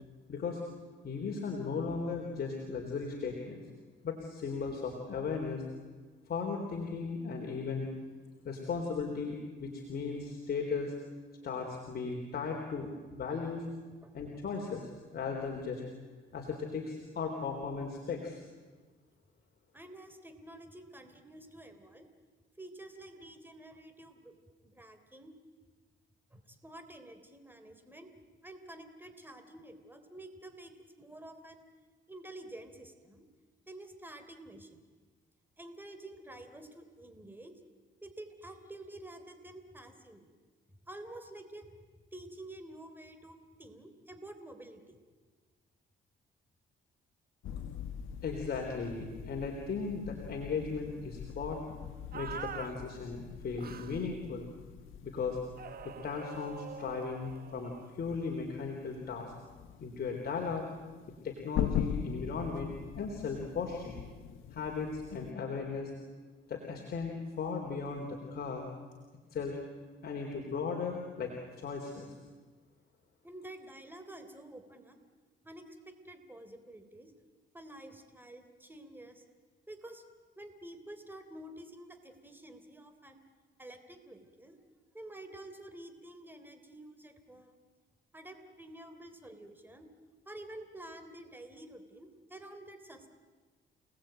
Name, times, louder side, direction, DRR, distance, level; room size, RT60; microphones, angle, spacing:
voice 1, 0.3-0.6 1.0-3.6 4.0-5.6 6.3-7.9 8.4-10.9 11.4-13.6 14.1-15.8 16.3-18.4 48.2-51.6 52.1-54.5 55.0-55.4 55.8-59.3 59.8-60.7 61.2-64.0 64.5-65.9 66.5-68.7 69.3-69.6 70.0-72.2, left 5 dB, 55° left, 1 dB, 3.8 m, -37 dB
voice 2, 19.7-22.1 22.6-24.4 24.6-25.3 26.3-28.1 28.4-31.6 32.1-33.3 33.7-34.8 35.6-37.6 38.0-40.3 40.8-41.8 42.1-45.0 73.2-75.0 75.4-77.1 77.5-79.2 79.7-80.0 80.4-83.2 83.6-84.6 84.9-87.6 88.1-89.9 90.3-93.1, right 1 dB, 10° right, 7 dB, 3.5 m, -49 dB
sound 1, 47.4-65.3, left 9 dB, 85° left, 1.3 m, -42 dB
sound 2, 52.1-52.7 53.6-54.1 55.6-57.9, right 7 dB, 50° right, 1.3 m, -45 dB
29.5 x 19.5 x 9.1 m, 1.4 s
cardioid pair, 90°, 20 cm